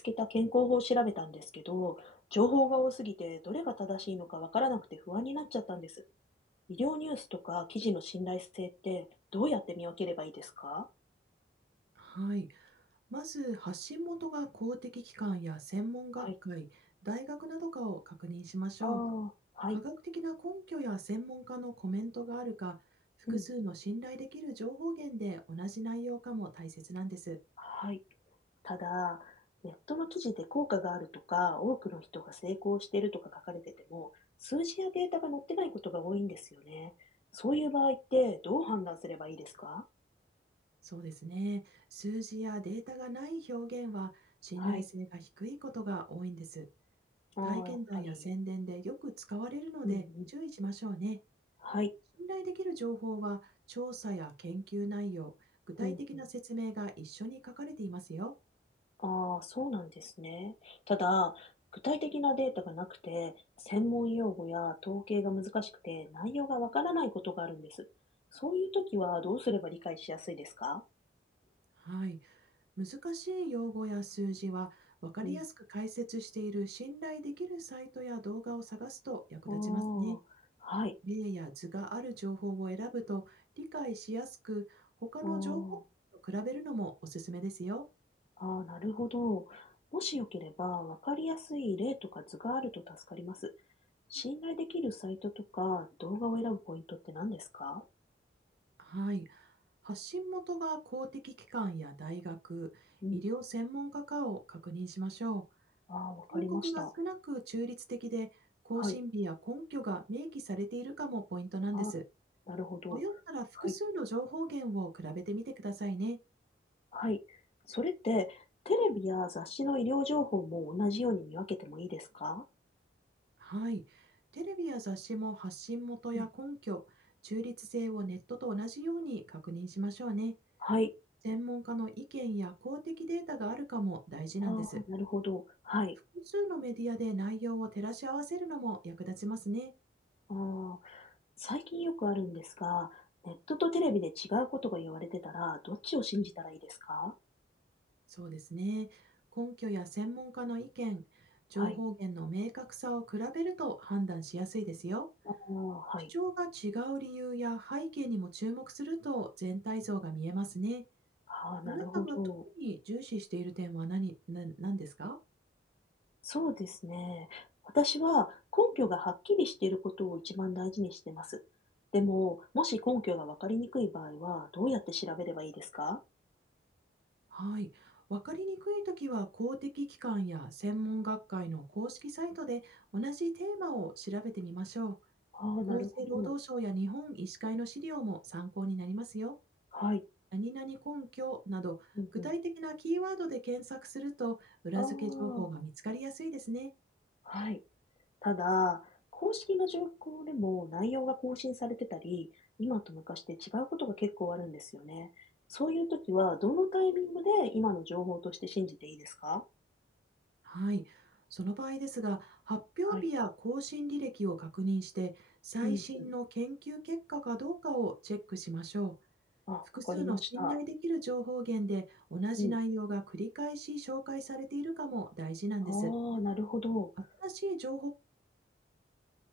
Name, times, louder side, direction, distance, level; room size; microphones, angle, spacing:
voice 1, 0.0-5.9 6.7-9.0 9.3-10.9 16.2-16.3 18.8-19.3 19.6-19.8 23.3-23.4 27.6-28.0 28.6-29.3 29.6-33.6 33.9-34.1 34.4-36.9 37.3-39.8 44.6-44.8 47.4-48.3 49.8-50.3 51.6-51.9 55.8-56.2 59.0-61.5 61.8-63.3 63.6-67.8 68.3-70.8 75.2-75.4 79.5-80.2 80.6-80.9 85.2-85.8 88.4-93.5 94.1-97.8 103.0-103.2 105.9-106.9 108.7-109.0 111.7-111.9 112.5-113.0 113.6-113.7 116.9-117.4 117.7-122.4 126.1-126.3 130.6-130.9 134.4-135.9 140.3-141.1 141.4-147.1 151.5-151.8 155.4-156.1 161.3-162.4 166.2-167.5 167.7-171.4 171.9-176.0 185.3-186.3 189.7-190.0 192.0-192.3 194.8-195.5 197.3-197.6 198.2-202.3 202.6-209.4 212.9-213.0 215.6-216.1 219.5-220.6 222.4-222.6 225.7-226.9, left 3 dB, 35° left, 0.4 m, -34 dB
voice 2, 12.0-12.7 13.1-16.7 17.0-19.0 19.7-22.8 23.3-27.4 40.9-41.6 41.9-44.1 44.4-46.6 47.4-50.0 50.3-51.2 52.2-53.4 53.7-55.3 55.8-58.3 71.8-72.2 72.8-74.7 75.0-80.2 81.0-84.8 85.1-85.6 86.2-87.8 98.8-99.4 99.8-102.7 103.1-105.4 106.3-108.3 108.6-112.0 112.9-116.2 123.4-123.8 124.3-126.8 127.2-130.3 131.2-134.8 136.3-139.7 148.2-149.0 149.4-151.0 151.5-155.1 156.1-160.8 161.7-162.2 162.6-165.2 177.3-185.0 185.7-189.3 190.3-191.8 192.2-196.7 210.4-211.0 211.3-218.9 219.7-225.9 227.2-227.9, right 2 dB, 60° right, 0.5 m, -37 dB
2.9 x 2.1 x 3.2 m
head